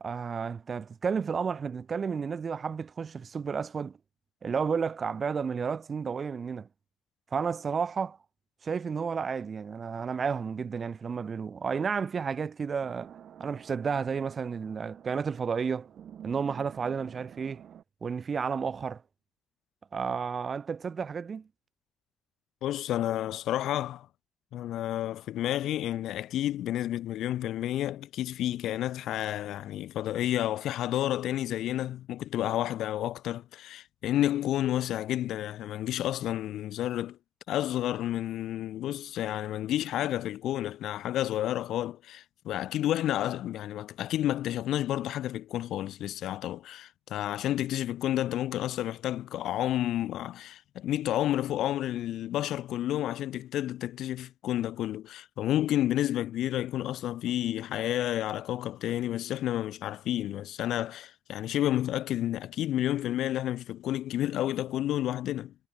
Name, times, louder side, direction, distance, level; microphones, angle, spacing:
voice 1, 0.0-4.0 4.4-6.7 7.3-8.2 8.6-13.1 13.4-15.9 16.2-17.6 18.0-19.0 19.9-21.5, right 6 dB, 45° right, 0.9 m, -32 dB
sound 1, 12.8-17.8, right 9 dB, 65° right, 1.1 m, -50 dB
voice 2, 22.6-24.1 24.5-37.2 37.5-65.5, left 13 dB, 80° left, 0.5 m, -30 dB
cardioid pair, 90°, 0 cm